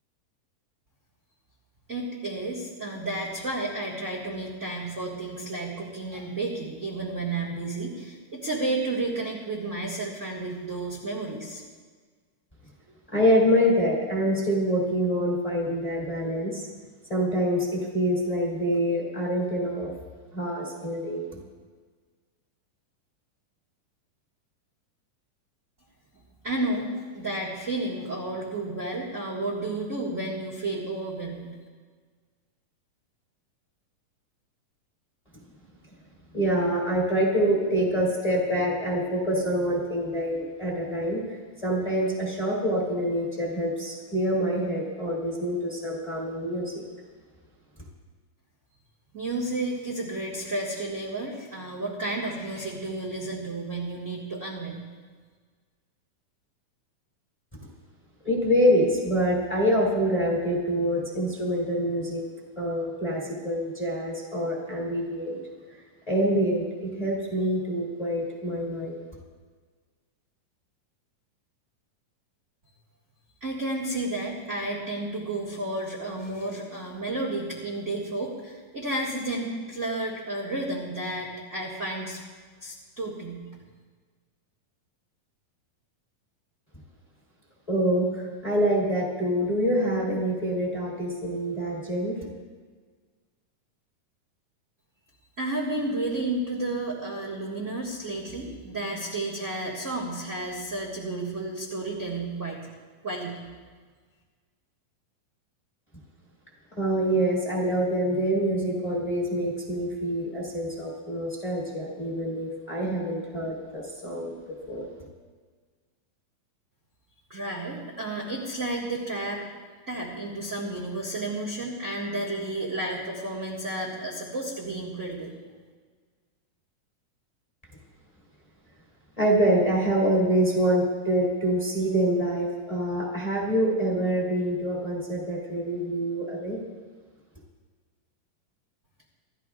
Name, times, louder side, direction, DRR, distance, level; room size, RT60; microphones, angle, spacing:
voice 1, 1.9-11.6 26.4-31.5 49.1-54.8 73.4-82.2 82.6-83.4 95.4-102.7 103.0-103.4 117.3-119.4 119.9-125.3, right 2 dB, 30° right, -5 dB, 1.7 m, -32 dB
voice 2, 13.1-16.6 17.1-19.9 20.3-21.4 36.3-41.2 41.6-46.8 58.2-62.2 62.6-65.4 66.1-69.0 87.7-92.1 106.7-114.9 129.2-136.6, equal, 10° left, -3 dB, 2.4 m, -26 dB
27.0 x 13.0 x 2.4 m, 1.5 s
omnidirectional pair, 3.8 m